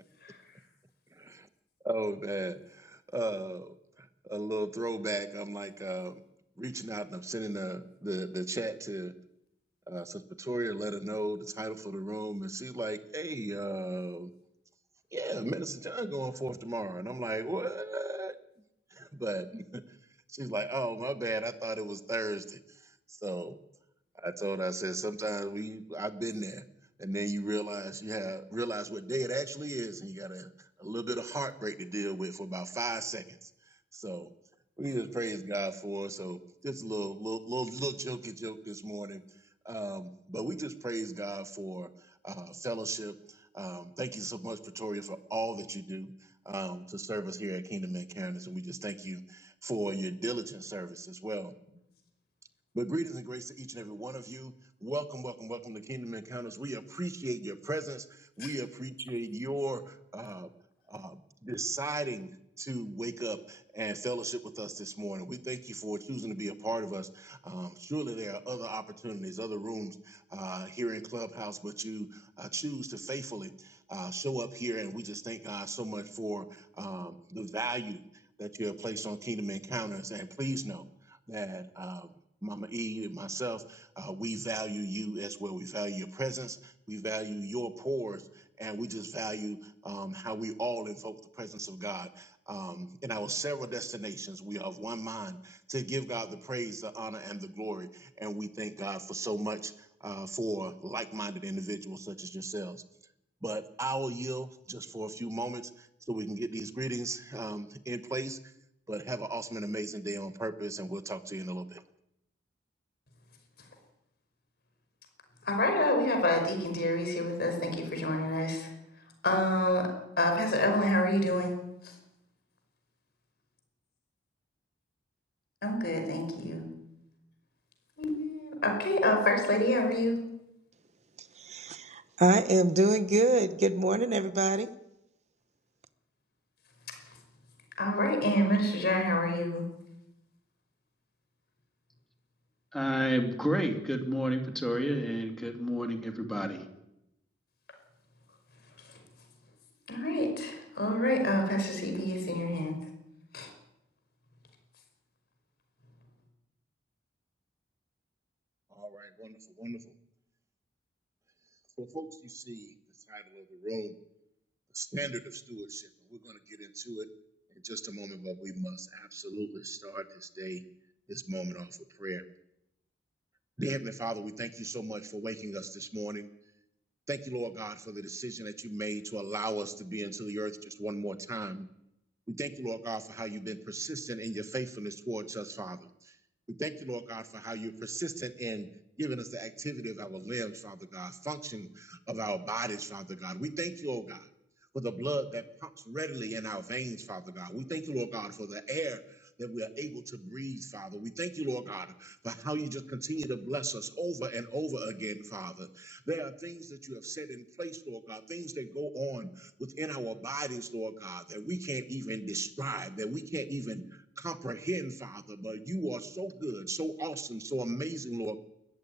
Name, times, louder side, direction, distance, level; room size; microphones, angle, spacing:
voice 1, 0.3-0.6 58.4-58.5 113.6-113.7 115.4-118.7 119.2-119.9 120.2-121.6 121.8-122.0 125.6-126.7 128.0-130.2 136.9-137.2 137.8-139.7 148.7-149.0 149.9-152.8 153.3-153.5, left 1 dB, 60° left, 5.3 m, -28 dB
voice 2, 1.1-1.5 1.8-6.2 6.6-9.1 9.9-14.3 15.1-18.4 18.9-19.8 20.3-23.6 24.1-26.7 27.0-33.5 33.9-34.3 34.8-39.2 39.6-41.9 42.2-46.1 46.5-51.5 52.7-54.5 54.8-60.5 60.9-62.3 62.6-78.0 78.4-82.1 82.4-102.8 103.4-108.4 108.9-111.8 158.7-159.8 161.8-162.7 163.1-163.9 164.7-167.1 167.6-170.6 171.1-172.2 173.6-176.3 177.1-181.7 182.3-186.1 186.5-188.7 189.0-194.3 194.7-218.4, right 1 dB, 15° right, 1.0 m, -37 dB
voice 3, 131.5-134.7, right 2 dB, 40° right, 0.9 m, -25 dB
voice 4, 142.7-146.6, equal, ahead, 2.5 m, -30 dB
21.5 x 14.5 x 9.5 m
head